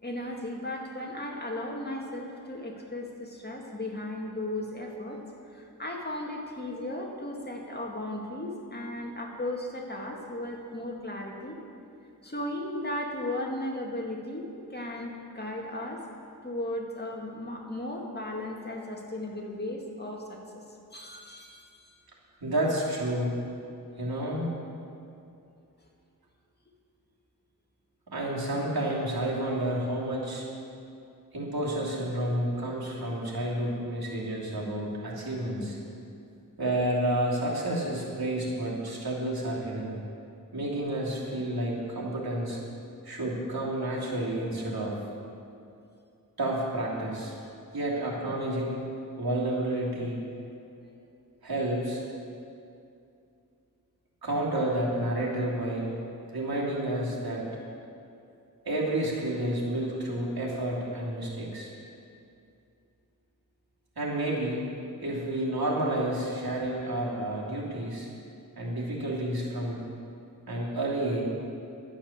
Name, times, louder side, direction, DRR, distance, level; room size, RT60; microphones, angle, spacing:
voice 1, 0.0-5.2 5.5-11.6 12.2-16.0 16.4-20.6 20.9-21.9, left 1 dB, 25° left, -1 dB, 2.0 m, -36 dB
voice 2, 22.4-23.4 24.0-24.5 28.1-30.4 31.3-35.8 36.6-40.0 40.5-42.6 43.0-45.0 46.4-47.4 47.7-48.8 49.2-50.2 51.4-52.0 54.2-55.9 56.3-57.4 58.6-61.7 64.0-64.6 65.0-68.1 68.6-69.8 70.5-71.2, right 1 dB, 80° right, -5 dB, 2.9 m, -30 dB
12.0 x 8.8 x 7.2 m, 2.6 s
wide cardioid pair, 60°, 36 cm